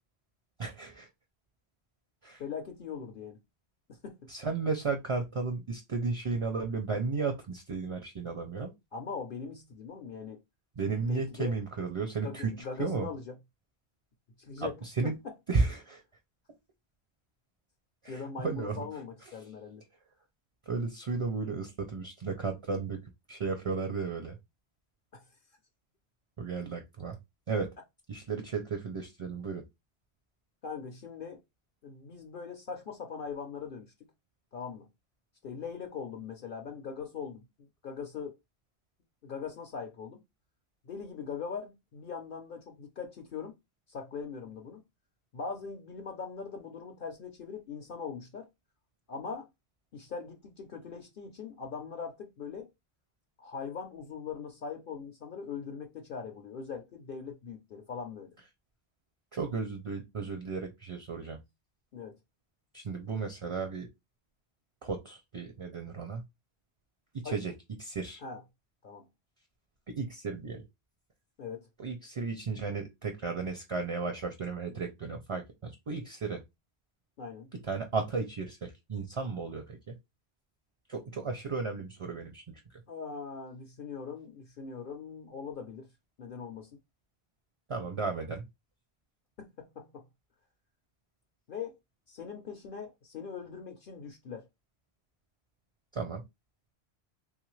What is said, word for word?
Felaket iyi olurdu yani. Sen mesela Kartal'ın istediğin şeyini alabiliyor. Ben niye atın istediğim her şeyini alamıyorum? Ama o benim istediğim oğlum yani. Benim niye Belki de kemiğim kırılıyor? Senin tabii tüy çıkıyor gagasını mu? alacağım. Çıkacak. Abi senin Ya da o ne maymun falan oğlum? olmak isterdim herhalde. Böyle suyla böyle ıslatıp üstüne katran döküp şey yapıyorlardı ya böyle. O geldi aklıma. Evet. İşleri çetrefilleştirelim. Buyurun. Kanka şimdi biz böyle saçma sapan hayvanlara dönüştük. Tamam mı? İşte leylek oldum mesela ben gagası oldum. Gagası gagasına sahip oldum. Deli gibi gaga var. Bir yandan da çok dikkat çekiyorum. Saklayamıyorum da bunu. Bazı bilim adamları da bu durumu tersine çevirip insan olmuşlar. Ama işler gittikçe kötüleştiği için adamlar artık böyle hayvan uzuvlarına sahip olan insanları öldürmekte çare buluyor. Özellikle devlet büyükleri falan böyle. Çok özür, özür dileyerek bir şey soracağım. Evet. Şimdi bu mesela bir pot, bir ne denir ona? Aç. İçecek, iksir. Ha, tamam. Bir iksir diyelim. Evet. Bu iksiri içince hani tekrardan eski haline yavaş yavaş dönüyor veya direkt dönüyor fark etmez. Bu iksiri Aynen. bir tane ata içirsek insan mı oluyor peki? Çok çok aşırı önemli bir soru benim için çünkü. Aa, düşünüyorum, düşünüyorum. Olabilir. Neden olmasın? Tamam devam edelim. Ve senin peşine seni öldürmek için düştüler. Tamam.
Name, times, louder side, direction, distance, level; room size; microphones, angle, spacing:
voice 1, 0.6-1.1 2.2-2.4 4.3-8.7 10.8-12.5 12.8-13.1 14.6-15.2 15.5-16.0 18.0-18.8 20.7-23.0 23.3-24.4 26.4-27.2 27.5-27.7 28.1-29.6 59.3-61.4 62.7-63.9 64.8-66.2 67.1-67.5 67.8-68.2 69.9-70.6 71.8-76.4 77.7-79.9 80.9-82.6 87.7-88.4 95.9-96.2, right 4 dB, 45° right, 0.4 m, -34 dB
voice 2, 2.4-3.4 4.0-4.3 8.9-10.4 10.8-11.6 12.2-13.3 14.4-15.3 18.1-19.8 25.1-25.2 30.6-31.4 31.8-34.1 34.5-34.9 35.4-37.4 37.8-38.3 39.2-40.2 40.8-43.5 43.9-44.8 45.3-48.5 49.1-49.5 49.9-52.7 53.4-58.3 61.9-62.2 67.2-67.4 68.2-68.4 68.8-69.1 71.4-71.7 77.2-77.5 82.9-85.9 86.2-86.7 89.4-90.0 91.5-91.8 92.1-94.5, left 6 dB, 60° left, 0.7 m, -41 dB
3.2 x 2.4 x 3.1 m
omnidirectional pair, 1.1 m